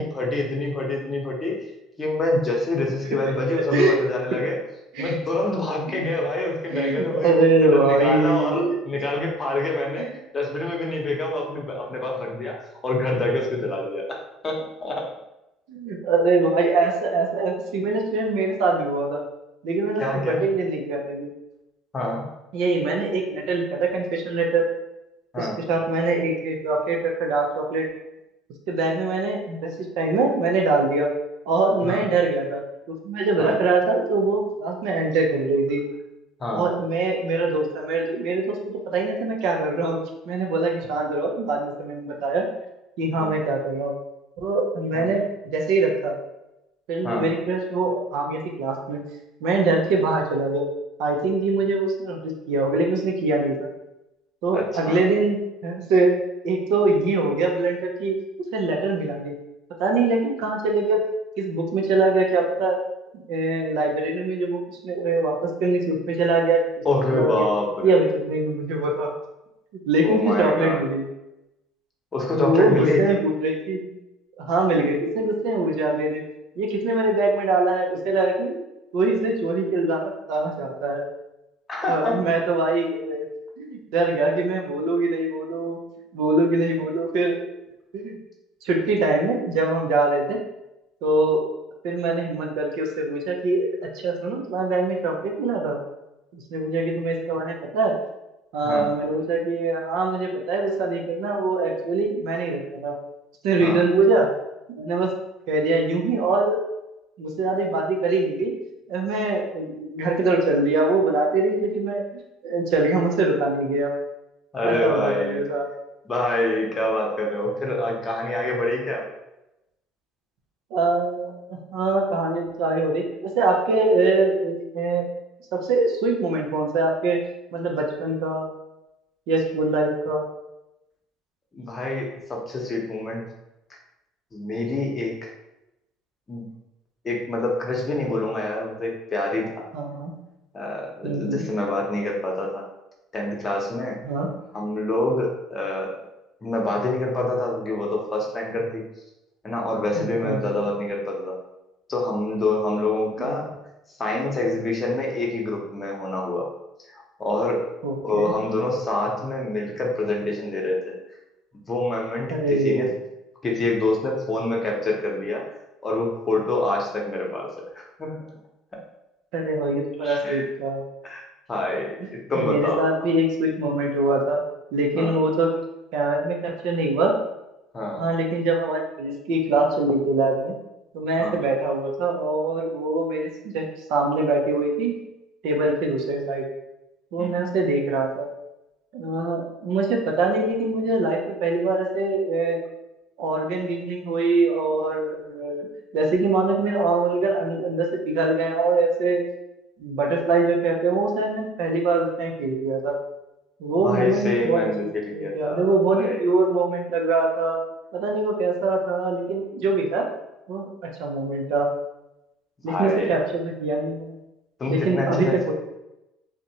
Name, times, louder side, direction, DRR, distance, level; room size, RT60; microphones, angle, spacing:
voice 1, 0.0-1.6 2.0-4.6 5.0-7.3 7.6-10.1 10.3-15.1 20.0-20.4 21.9-22.3 25.3-25.6 31.8-32.1 33.4-33.6 36.4-36.7 43.2-43.4 44.9-45.1 47.0-47.3 54.5-55.1 66.8-68.1 70.0-70.8 72.1-73.2 81.7-82.3 98.6-98.9 103.6-103.9 114.5-115.5 116.0-119.1 131.5-133.2 134.3-135.3 136.3-136.5 137.0-139.7 140.5-142.6 143.1-144.0 144.5-146.1 146.4-148.8 149.4-151.4 151.9-153.5 154.0-156.5 157.2-157.7 158.0-160.9 161.7-162.9 163.4-165.5 165.8-167.5 167.7-168.3 170.0-170.4 171.0-171.2 171.5-172.8 175.0-175.2 177.7-178.1 181.2-181.5 187.2-187.4 203.8-206.2 212.7-213.1 214.6-215.5, left 2 dB, 30° left, -1 dB, 0.8 m, -26 dB
voice 2, 3.0-4.0 4.9-5.1 5.9-6.0 6.7-8.8 10.1-10.2 15.7-19.2 19.6-21.3 22.5-24.6 25.4-27.9 28.7-31.1 31.5-32.6 32.9-35.8 36.5-40.0 40.3-42.5 43.0-43.9 44.4-46.2 46.9-49.0 49.4-50.7 51.0-53.7 54.4-56.2 56.4-58.2 58.5-59.3 59.8-61.0 61.4-62.8 63.1-66.7 67.1-67.5 67.8-69.1 69.9-71.1 72.4-73.9 74.4-76.2 76.6-78.6 78.9-81.0 81.9-83.3 83.6-85.8 86.1-87.4 87.9-88.2 88.6-90.4 91.0-91.4 91.8-93.8 94.0-95.8 96.3-97.9 98.5-102.9 103.4-104.3 104.8-105.1 105.5-106.6 107.2-108.6 108.9-112.0 112.4-113.9 114.6-115.7 120.7-125.1 125.5-127.2 127.5-128.5 129.3-130.3 139.7-140.1 141.0-141.5 144.0-144.3 150.0-150.5 153.2-153.3 157.8-158.3 162.3-162.9 169.3-170.8 172.3-174.4 174.7-175.5 175.9-177.1 178.0-180.6 180.9-183.6 183.9-184.9 185.4-186.5 187.1-188.3 188.9-192.6 193.2-195.7 195.9-199.2 199.8-203.0 203.6-204.7 205.1-207.6 207.9-210.1 210.5-211.7 212.6-214.2 214.7-215.5, right 3 dB, 75° right, 2 dB, 0.5 m, -23 dB
2.5 x 2.1 x 2.8 m, 0.90 s
hypercardioid pair, 70°, 0 cm